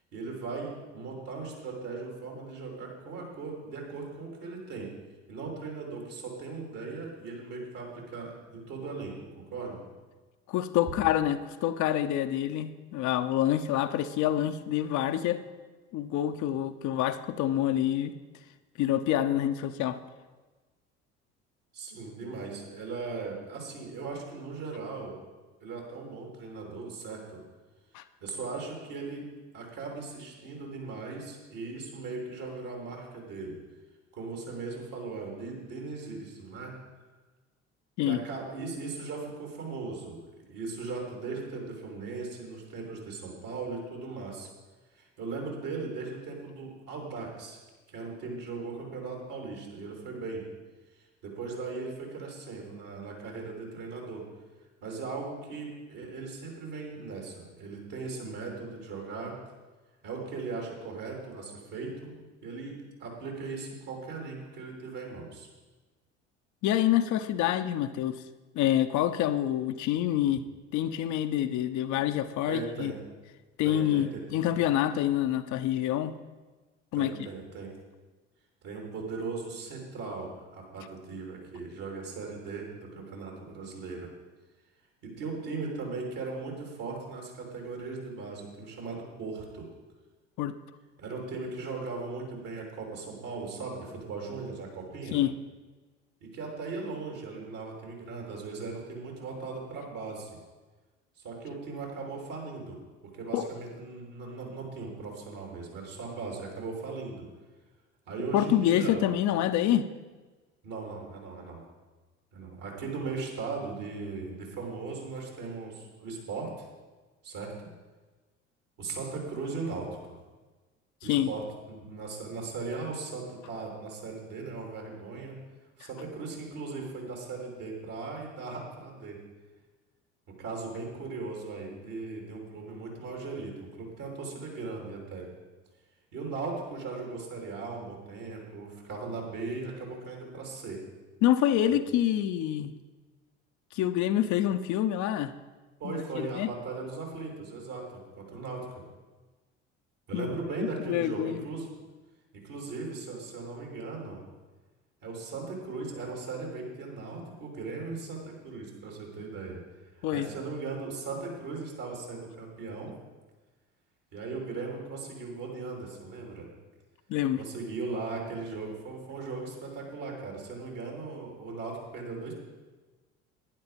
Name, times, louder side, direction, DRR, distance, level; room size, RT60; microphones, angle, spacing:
voice 1, 0.1-4.9 5.3-9.8 21.7-25.2 25.6-27.4 28.2-29.3 29.5-33.6 34.1-36.8 38.0-44.5 44.9-47.6 47.9-50.4 51.2-54.2 54.8-59.4 60.0-65.5 72.5-73.0 73.6-74.5 76.9-77.7 78.6-84.1 85.0-89.7 91.0-95.2 96.2-100.4 101.2-102.8 103.1-107.3 108.1-109.0 110.6-111.6 112.3-116.6 117.2-117.7 118.8-120.2 121.0-125.4 125.8-129.2 130.4-135.3 136.1-140.8 145.8-147.8 148.2-148.7 150.1-151.7 152.4-154.2 155.0-159.6 160.0-162.9 164.1-166.5 167.4-172.3, right 4 dB, 60° right, 0 dB, 3.7 m, -38 dB
voice 2, 10.5-15.4 15.9-18.1 18.8-20.0 27.9-28.0 38.0-38.2 66.6-68.2 68.5-70.4 70.7-72.9 73.6-76.1 76.9-77.1 90.4-90.6 95.1-95.3 103.3-103.5 108.3-109.9 121.0-121.3 141.2-142.7 143.7-145.3 145.8-146.5 150.1-150.4 150.9-151.4 160.0-160.3 167.1-167.4, left 12 dB, 55° left, 9 dB, 0.7 m, -27 dB
11.5 x 10.0 x 5.2 m, 1.3 s
hypercardioid pair, 65°, 36 cm